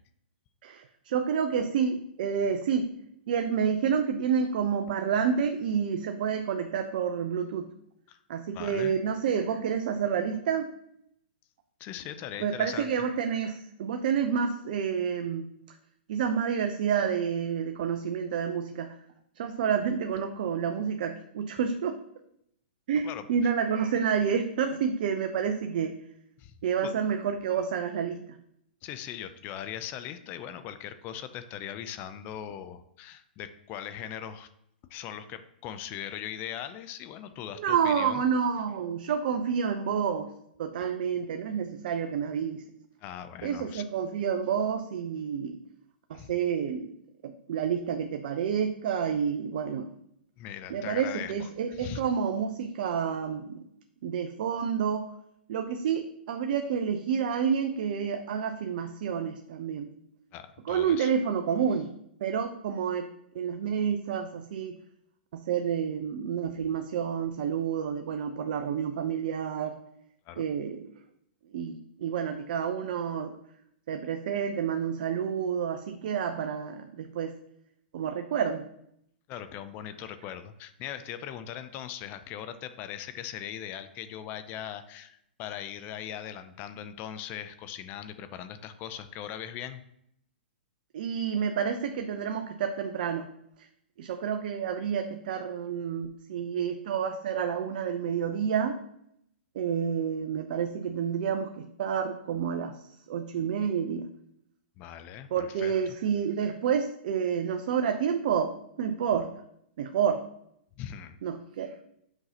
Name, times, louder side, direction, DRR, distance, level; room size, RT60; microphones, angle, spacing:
voice 1, 0.6-2.9 3.3-7.7 8.3-10.7 12.4-15.8 16.1-19.0 19.4-22.0 22.9-26.0 26.6-28.4 37.6-40.3 40.6-42.6 43.4-45.6 46.1-47.0 47.2-49.9 50.7-53.6 54.0-55.0 55.5-59.9 60.6-61.9 62.2-63.1 63.3-64.8 65.3-69.8 70.4-70.9 71.5-73.3 73.9-77.4 77.9-78.7 90.9-93.3 93.6-93.7 94.0-98.8 99.5-104.0 105.3-109.3 109.8-110.2 111.2-111.8, right 7 dB, 55° right, 7 dB, 0.6 m, -29 dB
voice 2, 8.5-8.9 11.8-12.9 23.0-23.5 26.4-26.5 26.8-26.9 28.8-34.5 34.9-38.2 43.0-43.8 46.1-46.3 50.4-52.0 60.3-61.1 70.3-70.4 79.3-89.8 104.8-105.7 110.8-111.2, left 10 dB, 35° left, 11 dB, 0.5 m, -40 dB
8.0 x 5.6 x 2.9 m, 0.74 s
hypercardioid pair, 120°, 6 cm